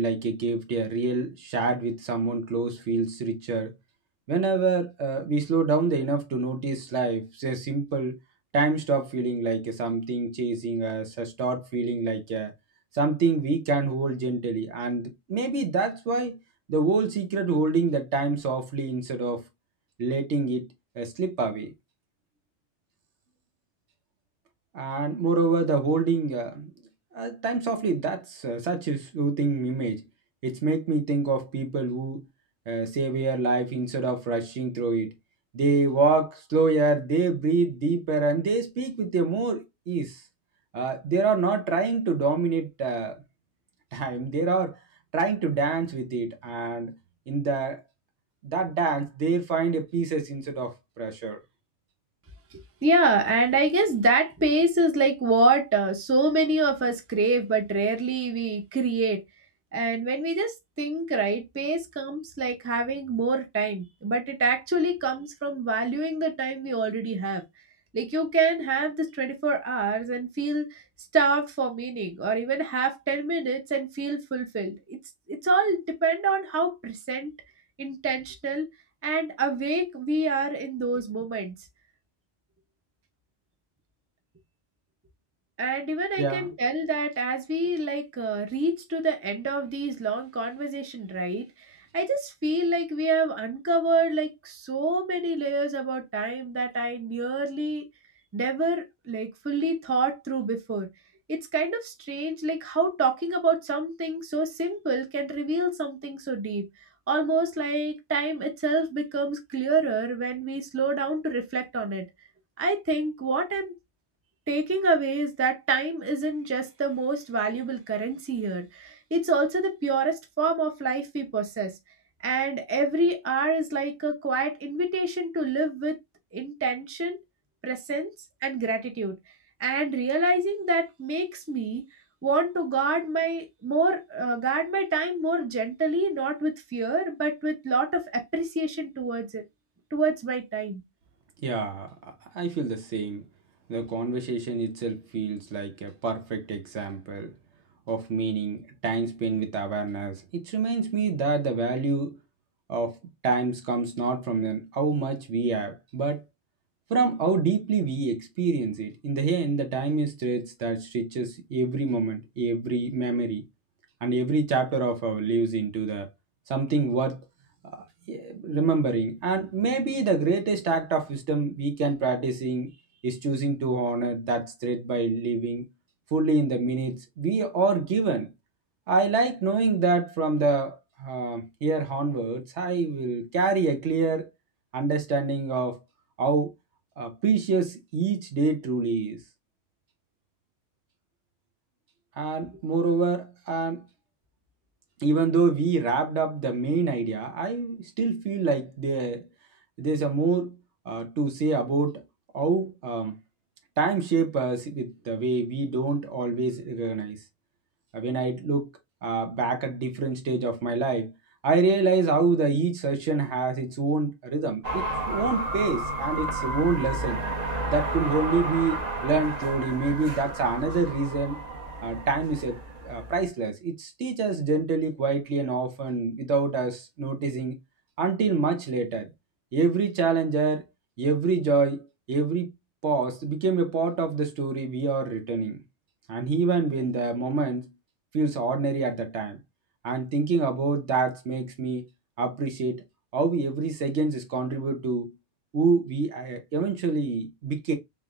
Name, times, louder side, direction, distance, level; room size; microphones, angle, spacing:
voice 1, 0.0-3.7 4.3-8.2 8.5-12.5 12.9-16.4 16.7-19.4 20.0-20.7 21.0-21.7 24.7-26.7 27.1-30.0 30.4-32.3 32.7-35.1 35.5-40.2 40.7-43.2 43.9-44.7 45.1-46.9 47.3-47.8 48.4-51.4 86.2-86.5 141.4-141.9 142.3-143.2 143.7-147.3 147.9-152.1 152.7-153.0 153.2-156.2 156.9-163.4 164.0-166.1 166.5-167.2 168.1-172.7 173.0-175.7 176.1-178.3 178.9-184.3 184.7-185.8 186.2-186.5 187.0-189.2 192.2-193.8 195.0-199.3 199.8-200.6 200.9-202.0 202.3-203.1 203.8-207.2 207.9-208.7 209.0-211.1 211.4-217.2 217.7-221.4 221.8-227.6 228.0-229.1 229.5-230.6 231.0-232.5 232.8-235.6 236.1-237.6 238.1-239.4 239.8-241.9 242.2-242.8 243.1-245.1 245.5-247.7, right 4 dB, 80° right, 1.1 m, -26 dB
voice 2, 52.5-59.2 59.7-67.4 67.9-70.8 71.1-75.0 75.3-77.3 77.8-78.7 79.0-81.5 85.6-97.8 98.3-100.9 101.3-106.7 107.1-112.1 112.6-113.7 114.5-121.7 122.2-126.0 126.3-127.2 127.6-128.1 128.4-129.1 129.6-131.8 132.2-139.4 139.9-140.8, right 3 dB, 20° right, 0.4 m, -26 dB
sound 1, 214.6-223.3, right 2 dB, 40° right, 0.9 m, -32 dB
3.5 x 3.5 x 2.4 m
omnidirectional pair, 1.1 m